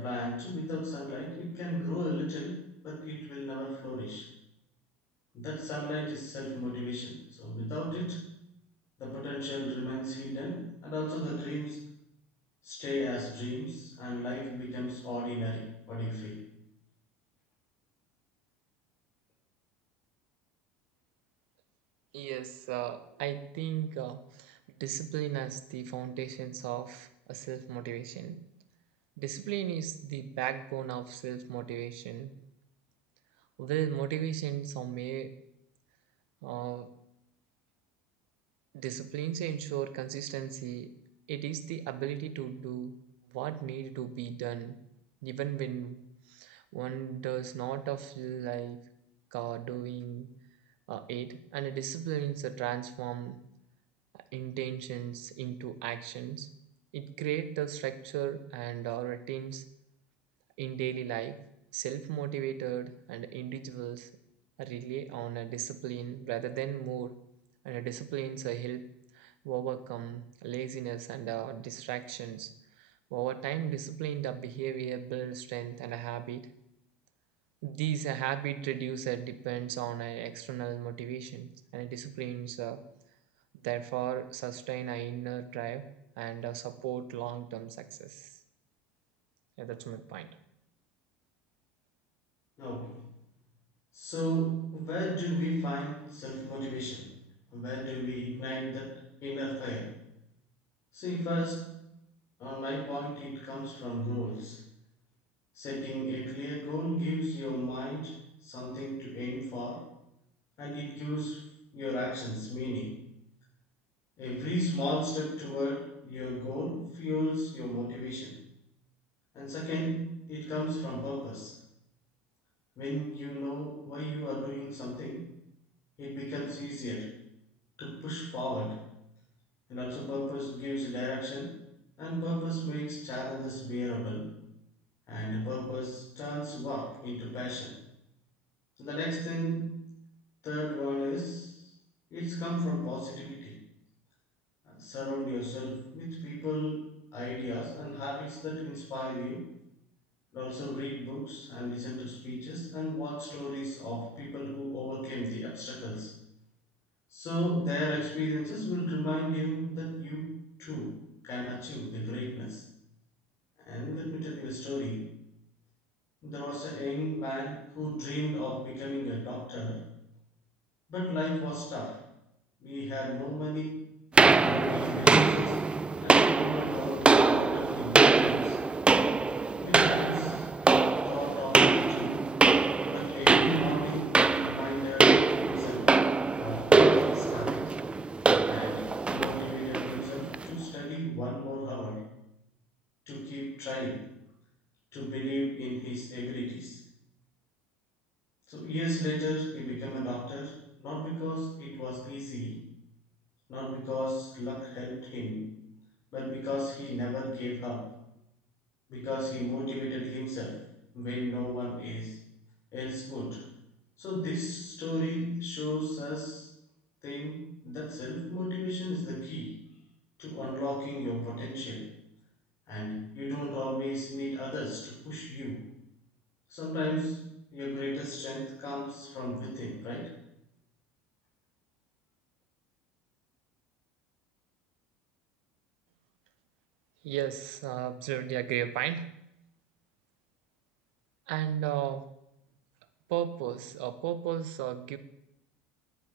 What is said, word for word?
But without sunlight, it can grow a little, but it will never flourish. That sunlight is self motivation. So without it, the potential remains hidden, and also the dreams stay as dreams, and life becomes ordinary. What do you feel? Yes, uh, I think uh, discipline as the foundations of self motivation. Discipline is the backbone of self motivation. Well, motivations are made, uh, disciplines ensure consistency. It is the ability to do what needs to be done, even when one does not feel like uh, doing uh, it. And disciplines uh, transform intentions into actions. It creates the structure and uh, routines in daily life. Self motivated and individuals rely on a discipline rather than more, and a disciplines uh, help overcome laziness and uh, distractions. Over time, disciplined uh, behavior builds strength and a habit. These uh, habit reduce uh, depends on uh, external motivations, and disciplines uh, therefore sustain our inner drive and uh, support long-term success. Yeah, that's my point. Okay. So, where do we find self motivation? Where do we ignite that inner fire? See, first, on my point, it comes from goals. Setting a clear goal gives your mind something to aim for, and it gives your actions meaning. Every small step toward your goal fuels your motivation. And second, it comes from purpose. When you know why you are doing something, it becomes easier to push forward. And also, purpose gives direction, and purpose makes challenges bearable, and purpose turns work into passion. So, the next thing, third one is it's come from positivity. Uh, Surround yourself with people, ideas, and habits that inspire you. And also, read books and listen to speeches and watch stories of people who overcame the obstacles. So, their experiences will remind you that you too can achieve the greatness. And let me tell you a story. There was a young man who dreamed of becoming a doctor, but life was tough. He had no money, no experiences, and no one around to support the dreams. His friends thought of teaching, but every morning he reminded himself of his habit, and he motivated himself to study one more hour, to keep trying, to believe in his abilities. So years later, he became a doctor, not because it was easy, not because luck helped him, but because he never gave up, because he motivated himself when no one is, else would. So this story shows us thing that self motivation is the key to unlocking your potential, and you don't always need others to push you. Sometimes your greatest strength comes from within, right? Yes, uh, absolutely agree your point. And uh, purpose, uh, purpose uh, give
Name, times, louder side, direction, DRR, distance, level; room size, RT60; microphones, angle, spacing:
voice 1, 0.0-4.3 5.3-8.3 9.0-11.8 12.6-16.4 92.6-93.0 93.9-97.1 97.5-99.9 100.9-101.7 102.4-104.6 105.5-109.9 110.6-113.0 114.2-118.4 119.3-121.5 122.8-125.2 126.0-127.1 127.8-128.8 129.7-131.6 132.0-134.4 135.1-137.8 138.8-139.8 140.4-141.7 142.1-143.6 144.6-149.5 150.3-156.1 157.1-161.0 161.2-162.6 163.6-165.1 166.2-169.8 170.9-172.0 172.6-173.9 174.4-175.7 176.0-178.6 179.6-182.2 182.9-185.9 186.3-187.7 188.5-192.0 193.1-194.1 194.9-196.8 198.5-202.7 203.5-205.5 206.1-207.9 208.9-210.7 210.9-212.2 212.7-213.5 214.0-216.5 217.0-219.6 220.2-221.9 222.7-225.6 226.5-227.3 227.5-230.1, equal, 45° left, -3 dB, 5.3 m, -35 dB
voice 2, 22.1-28.4 29.2-32.3 33.6-35.3 36.4-36.9 38.7-40.9 41.3-42.9 43.3-44.8 45.2-46.0 46.3-48.8 49.3-50.3 50.9-53.4 54.1-56.5 56.9-59.6 60.6-61.4 61.7-64.1 64.6-67.2 67.6-68.8 69.1-72.5 72.8-76.5 77.6-82.8 83.6-85.9 86.2-88.4 89.6-90.3 237.0-239.1 241.3-242.1 243.1-245.0, right 12 dB, 65° right, 13 dB, 1.2 m, -36 dB
sound 1, 174.2-190.5, right 3 dB, 15° right, 0.6 m, -24 dB
10.5 x 10.0 x 8.9 m, 0.81 s
figure-of-eight pair, 70°, 6 cm